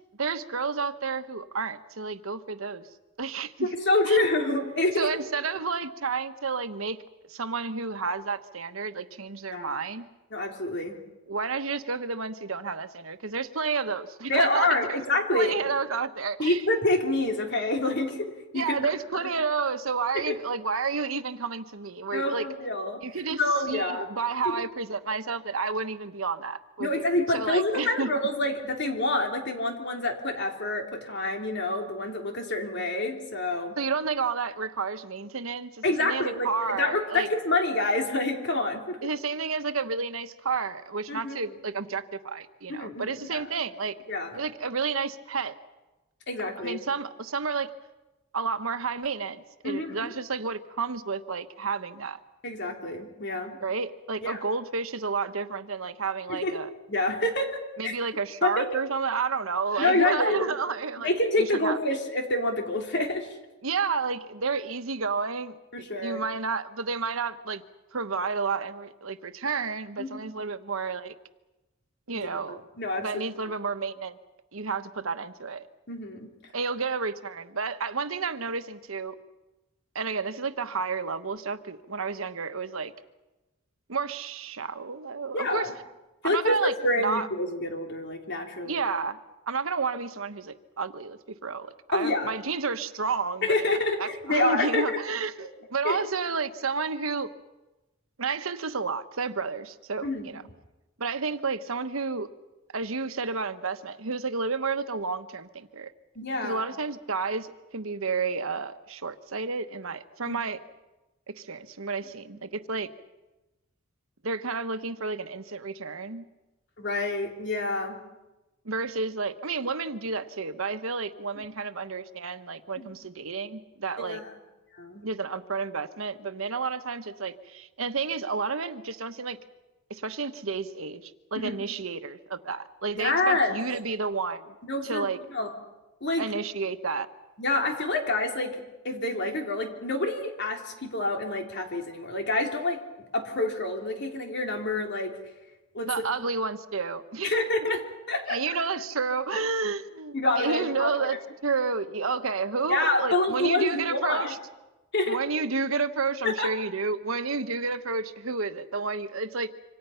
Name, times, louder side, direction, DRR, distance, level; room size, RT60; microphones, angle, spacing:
voice 1, 0.2-2.9 3.2-3.7 4.0-4.4 5.0-7.0 7.3-10.1 11.3-15.0 15.3-16.6 18.5-22.5 23.0-23.4 23.7-27.1 27.3-28.1 33.8-37.3 39.0-43.9 44.3-45.6 46.6-47.7 48.3-52.2 53.6-56.7 57.8-61.1 61.4-61.8 63.6-67.6 67.9-71.1 72.1-72.6 73.0-74.2 74.5-75.7 76.5-79.1 79.9-82.9 83.9-85.7 86.2-87.3 88.6-89.2 89.5-93.7 94.0-97.3 98.2-100.4 101.0-102.3 102.7-105.9 106.4-110.6 111.3-112.9 114.2-116.3 118.6-124.2 125.0-129.4 129.9-134.5 134.8-135.2 136.2-137.1 145.8-147.3 148.3-154.4 155.0-159.5, right 4 dB, 90° right, 10 dB, 1.1 m, -31 dB
voice 2, 3.6-5.1 9.5-9.8 10.3-11.0 14.3-15.5 16.4-18.6 20.3-20.4 22.1-23.0 23.4-24.1 26.8-33.8 35.8-39.0 41.1-41.4 42.7-43.4 44.1-44.4 46.3-46.8 49.6-50.1 52.4-53.6 54.2-54.4 56.3-56.6 56.9-57.9 58.4-58.7 59.8-60.5 61.0-63.3 65.7-66.2 70.0-70.2 72.1-73.1 75.9-76.3 85.3-85.7 86.2-88.8 91.9-92.3 93.4-95.0 95.8-96.0 100.0-100.3 106.1-106.6 110.3-110.4 116.8-118.0 122.8-122.9 124.0-124.3 124.7-125.1 131.4-131.5 133.0-133.5 134.7-135.5 136.0-136.2 137.4-138.6 138.8-142.8 143.1-145.2 145.7-145.9 147.2-148.6 150.1-150.9 152.7-154.3 154.9-155.2 156.2-156.5, left 2 dB, 55° left, 3 dB, 3.3 m, -27 dB
27.0 x 25.5 x 5.8 m, 1.1 s
head